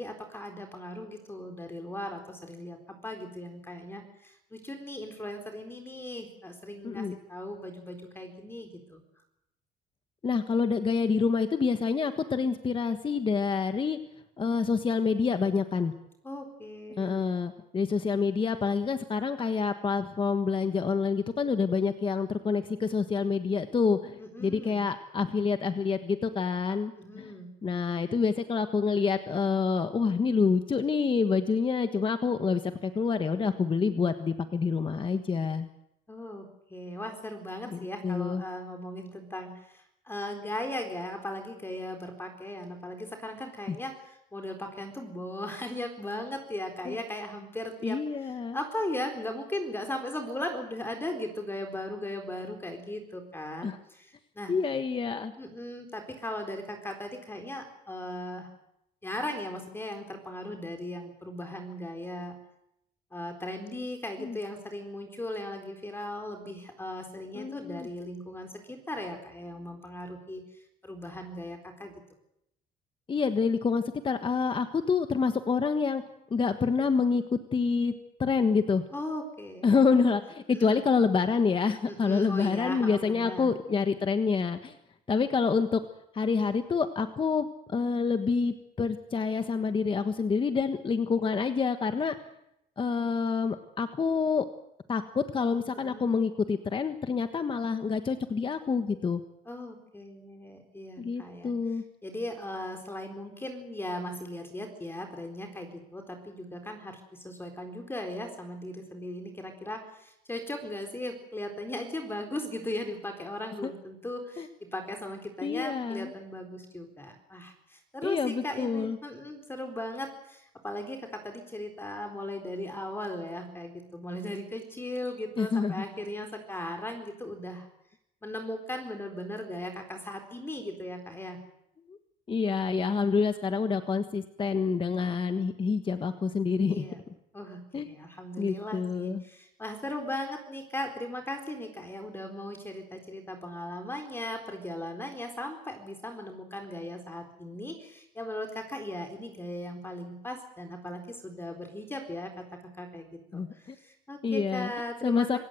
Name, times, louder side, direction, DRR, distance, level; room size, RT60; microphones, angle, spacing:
voice 1, 0.0-9.0 16.2-17.3 24.2-24.8 26.9-27.5 36.1-54.5 55.4-58.5 59.0-62.3 63.1-72.0 78.9-80.1 80.5-80.8 81.8-83.5 95.7-96.1 99.5-101.5 102.0-127.7 128.2-131.4 136.6-137.0 137.3-155.4, left 1 dB, 15° left, 4 dB, 4.1 m, -38 dB
voice 2, 6.8-7.1 10.2-14.0 14.4-15.9 17.0-27.3 27.6-35.7 37.7-38.4 43.7-43.8 46.8-47.0 47.8-48.6 53.6-53.8 54.5-55.3 64.2-64.4 67.3-67.9 73.1-76.0 76.3-77.9 78.2-78.8 79.6-84.8 85.1-85.8 86.1-87.5 87.7-92.1 92.8-94.4 94.9-99.2 101.0-101.8 113.6-113.7 114.4-114.5 115.4-116.1 118.0-119.0 125.4-125.8 131.9-132.0 132.3-136.9 137.7-137.9 138.4-139.2 153.3-153.7 154.2-154.7 155.0-155.4, left 5 dB, 30° left, 8 dB, 1.4 m, -27 dB
26.5 x 17.0 x 7.9 m, 0.81 s
cardioid pair, 110°, 17 cm